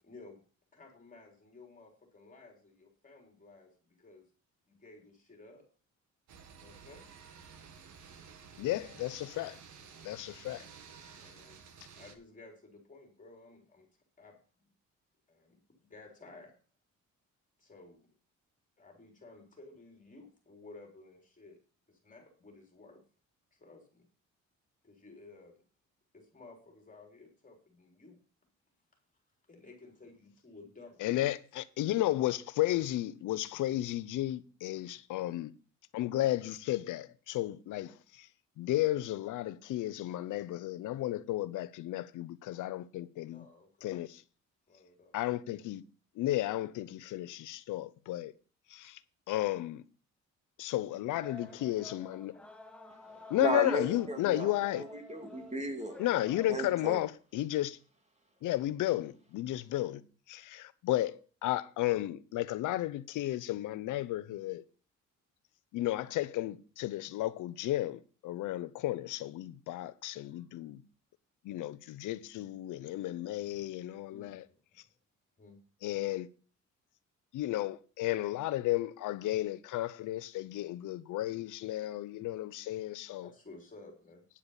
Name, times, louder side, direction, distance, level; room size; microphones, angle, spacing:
voice 1, 0.0-0.4 0.7-4.3 4.7-5.7 6.6-7.1 11.2-11.6 12.0-13.9 14.2-14.4 15.3-16.5 17.6-18.0 18.8-21.6 21.9-23.0 23.6-24.1 24.8-25.5 26.1-28.2 29.5-31.3 43.3-43.9 44.7-45.1 51.3-52.4 53.1-53.3 70.3-70.5 74.1-74.6 75.4-75.6 83.2-84.3, left 3 dB, 25° left, 3.6 m, -55 dB
wreck dry, 6.3-12.1, right 6 dB, 70° right, 1.7 m, -53 dB
voice 2, 8.6-9.6 10.0-10.6 31.0-35.5 35.9-38.3 38.6-43.4 43.8-44.2 45.1-45.8 46.2-48.3 48.7-49.0 49.3-49.8 50.6-52.3 53.3-54.8 56.0-57.8 58.4-60.0 60.3-64.6 65.7-70.8 71.4-74.4 75.8-76.3 77.3-83.3, left 15 dB, 85° left, 0.8 m, -33 dB
sound 1, 51.2-56.5, left 2 dB, 5° left, 1.5 m, -51 dB
voice 3, 53.4-56.0 56.5-57.0, right 1 dB, 20° right, 2.3 m, -35 dB
9.9 x 6.9 x 5.6 m
cardioid pair, 90°, 30 cm